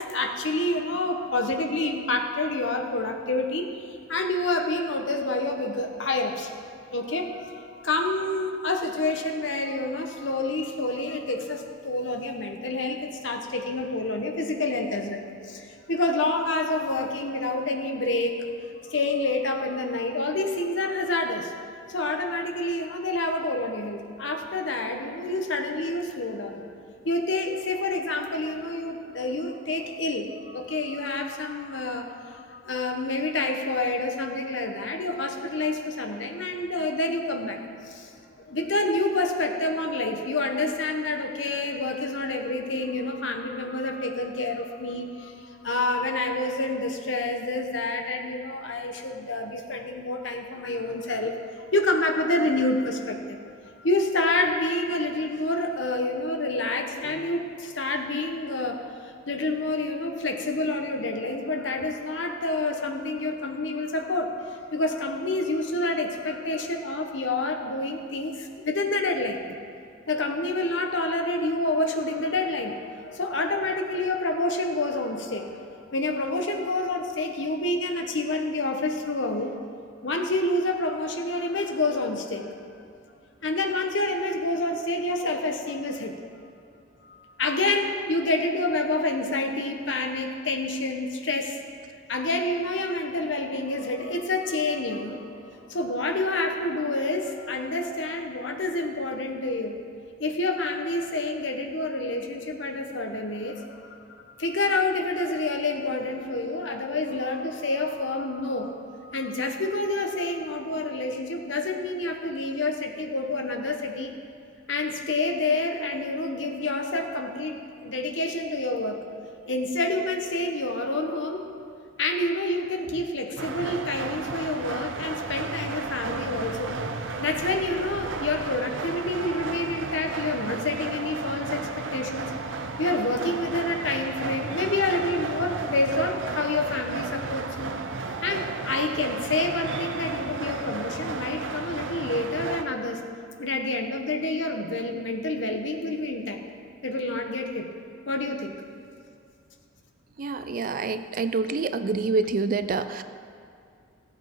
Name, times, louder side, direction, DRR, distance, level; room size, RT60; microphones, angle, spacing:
voice 1, 0.0-3.6 4.1-6.5 6.9-21.5 21.9-26.7 27.0-38.1 38.4-51.3 51.7-53.4 53.8-58.8 59.3-69.4 70.1-79.6 80.0-82.5 83.4-86.1 87.0-91.6 92.1-99.8 100.2-114.1 114.7-117.6 117.8-119.0 119.5-121.5 122.0-126.8 127.2-137.7 138.2-143.0 143.4-146.4 146.8-147.7 148.1-148.6, left 2 dB, 70° left, 4 dB, 1.2 m, -28 dB
sound 1, 123.4-142.6, right 4 dB, 85° right, 0.7 m, -33 dB
voice 2, 150.2-153.0, right 4 dB, 45° right, 11 dB, 0.4 m, -27 dB
16.0 x 8.0 x 4.6 m, 2.4 s
head